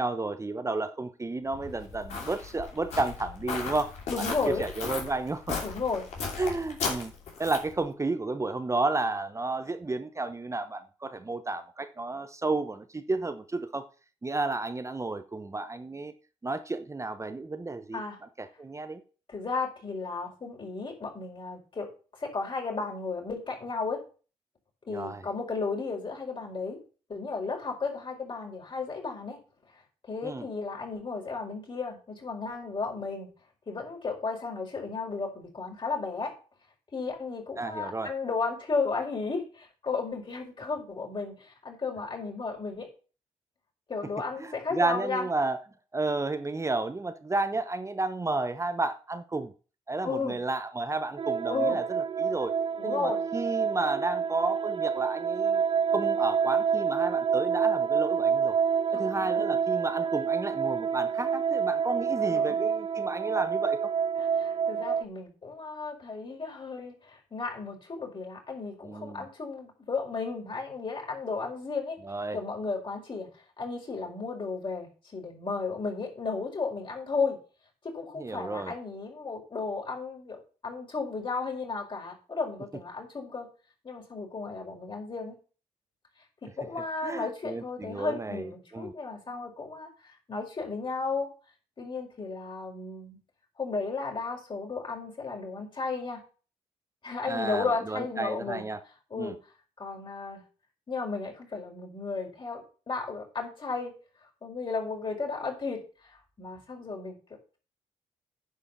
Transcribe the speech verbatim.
nhau rồi thì bắt đầu là không khí nó mới dần dần bớt sượng, bớt căng thẳng đi, đúng không? Đúng bạn rồi. Chia sẻ nhiều hơn với anh, đúng không? Đúng rồi. Ừ. Thế là cái không khí của cái buổi hôm đó là nó diễn biến theo như thế nào? Bạn có thể mô tả một cách nó sâu và nó chi tiết hơn một chút được không? Nghĩa là anh ấy đã ngồi cùng và anh ấy nói chuyện thế nào, về những vấn đề gì? À. Bạn kể cho mình nghe đi. Thực ra thì là hôm ý bọn mình uh, kiểu sẽ có hai cái bàn ngồi ở bên cạnh nhau ấy. Thì Rồi. có một cái lối đi ở giữa hai cái bàn đấy. Giống như ở lớp học ấy, có hai cái bàn, kiểu hai dãy bàn ấy. Thế Ừ. thì là anh ấy ngồi dãy bàn bên kia, nói chung là ngang với bọn mình. Thì vẫn kiểu quay sang nói chuyện với nhau được, bởi vì quán khá là bé. Thì anh ấy cũng À hiểu uh, rồi. ăn đồ ăn trưa của anh ấy. Còn bọn mình thì ăn cơm của bọn mình. Ăn cơm mà anh ấy mời bọn mình ấy. Kiểu đồ ăn sẽ Thực khác ra nhau nhá, nhưng nha. mà ờ thì mình hiểu, nhưng mà thực ra nhá, anh ấy đang mời hai bạn ăn cùng. Đấy là một người Ừ. lạ mời hai bạn ăn cùng, đồng ý là rất là quý rồi. Thế Đúng nhưng mà rồi. khi mà đang có cái việc là anh ấy không ở quán khi mà hai bạn tới đã là một cái lỗi của anh ấy rồi. Cái thứ hai nữa là khi mà ăn cùng anh lại ngồi một bàn khác á, thế bạn có nghĩ gì về cái khi mà anh ấy làm như vậy không? Thực ra thì mình cũng uh, thấy hơi ngại một chút, bởi vì là anh ấy cũng không ăn Ừm, chung với bọn mình, mà anh ấy lại ăn đồ ăn riêng ấy. Kiểu rồi, mọi người ở quán chỉ anh ấy chỉ là mua đồ về chỉ để mời bọn mình ấy, nấu cho bọn mình ăn thôi. Chứ cũng không hiểu phải là rồi. anh ấy một đồ ăn kiểu ăn chung với nhau hay như nào cả. Lúc đầu mình còn tưởng là ăn chung cơ, nhưng mà xong cuối cùng lại là bọn mình ăn riêng ấy. Thì cũng uh, nói chuyện Cái thôi, thấy tình hơi huống kỳ này một chút, ừm, nhưng mà xong rồi cũng uh, nói chuyện với nhau. Tuy nhiên thì là ừm, hôm đấy là đa số đồ ăn sẽ là đồ ăn chay nha. Anh ấy nấu à, đồ ăn đồ ăn chay mời chay bọn rất hay mình. nha. Ừ, Ừm, còn, à, nhưng mà mình lại không phải là một người theo đạo, kiểu, ăn chay, mà mình là một người theo đạo ăn thịt. Mà xong rồi mình, kiểu,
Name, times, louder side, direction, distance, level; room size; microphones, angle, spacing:
voice 1, 0.0-3.9 4.2-5.6 6.4-7.1 7.4-13.9 14.2-16.1 16.4-18.0 18.4-19.0 24.9-25.2 30.2-30.4 37.6-38.1 44.4-45.6 45.9-49.5 49.9-52.5 52.8-55.6 55.9-58.6 58.9-63.9 68.8-69.3 72.0-72.4 78.2-78.7 87.0-88.9 97.2-98.8 99.2-99.3, right 3 dB, 25° right, 1.0 m, -32 dB
Walk footsteps, 1.5-7.8, left 5 dB, 70° left, 2.8 m, -36 dB
voice 2, 4.1-4.6 5.6-6.0 17.9-18.2 19.3-24.0 24.9-26.8 27.1-29.4 30.1-33.3 33.7-36.3 36.9-42.9 43.9-45.3 50.0-50.4 51.5-51.8 52.8-53.2 58.9-59.4 62.3-62.6 64.3-72.0 72.3-73.3 73.6-77.4 77.8-83.5 83.8-85.3 86.4-91.3 91.8-93.2 93.6-96.2 97.0-98.7 99.1-99.4 99.8-100.4 100.9-103.9 104.4-107.1, left 4 dB, 45° left, 4.9 m, -34 dB
sound 1, 51.2-65.0, right 7 dB, 45° right, 0.5 m, -28 dB
10.0 x 5.1 x 6.9 m
supercardioid pair, 50°, 12 cm